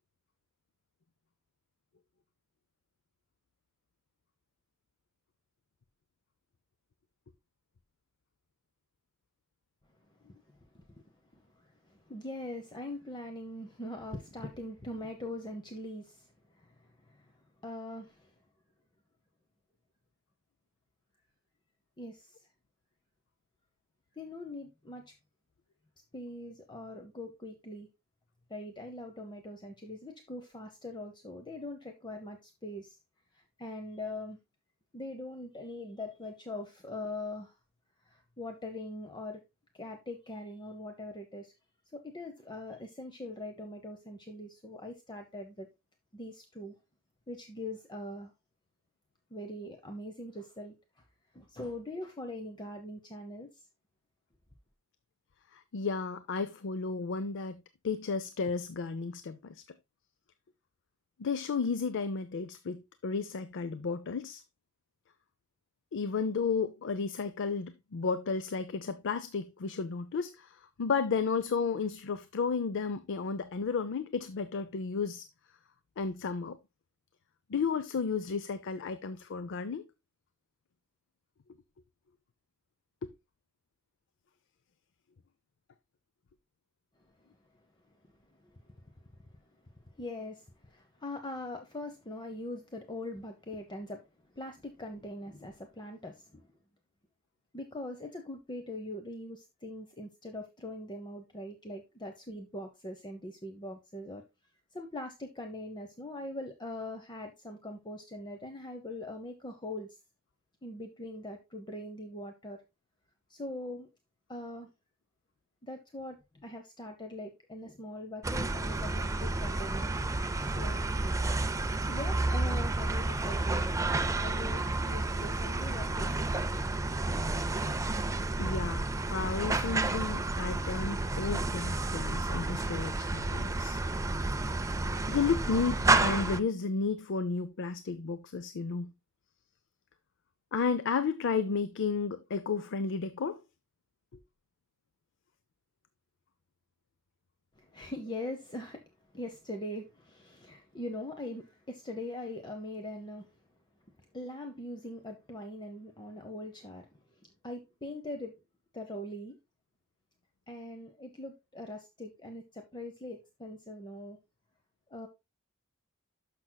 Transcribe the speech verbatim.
Yes, I'm planning of starting tomatoes and chilies. Uh, yes, they don't need much space or go quickly, right? I love tomatoes and chilies, which go faster also. They don't require much space, and um, they don't need that much of uh, watering or care, take caring or whatever it is. So it is uh, essential, right? Tomatoes and chilies. So I started with these two, which gives a very amazing result. So do you follow any gardening channels? Yeah, I follow one that teaches terrace gardening step by step. They show easy dye methods with recycled bottles. Even though recycled bottles, like it's a plastic, we should not use. But then also, instead of throwing them on the environment, it's better to use and somehow. Do you also use recycled items for gardening? Yes. Uh, uh, first, no, I used that old bucket and the plastic containers as a planters because it's a good way to u- reuse things instead of throwing them out, right? Like that sweet boxes, empty sweet boxes, or some plastic containers. No, I will uh, add some compost in it and I will uh, make a holes in between that to drain the water. So, uh, that's what I have started like in a small bucket and the plastic containers. So what uh, have you decided? Like, are you just recently what you think? Yeah, I recently added old gas plants into storage containers. They look neat and reduce the need for new plastic boxes, you know. And have you tried making eco-friendly decor? Yes, yesterday, you know, I yesterday I uh, made an uh, lamp using a twine and on an old jar. I painted it thoroughly, and it looked uh, rustic and it's surprisingly expensive. No,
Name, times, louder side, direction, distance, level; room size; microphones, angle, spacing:
voice 1, 10.3-17.3 17.6-18.3 22.0-22.3 24.2-25.1 26.1-27.9 28.5-33.0 33.3-34.4 34.9-37.5 38.1-39.4 39.7-41.5 41.9-45.7 46.1-46.7 47.3-48.3 49.3-50.8 51.3-53.5 88.4-88.9 90.0-94.0 94.3-96.5 97.5-104.2 104.7-110.0 110.6-112.6 113.3-113.9 114.3-114.7 115.6-120.3 120.5-121.2 121.8-126.7 147.6-148.8 149.1-153.3 154.1-156.9 157.4-158.4 158.7-159.4 160.5-164.2 164.9-165.1, left 1 dB, 20° left, 0.8 m, -42 dB
voice 2, 55.5-59.6 61.2-64.4 65.9-75.3 76.0-76.6 77.5-79.8 83.0-83.1 128.4-133.8 135.1-138.9 140.5-143.4, left 5 dB, 60° left, 0.5 m, -33 dB
sound 1, 118.2-136.4, right 2 dB, 15° right, 0.4 m, -31 dB
12.0 x 6.0 x 2.2 m
head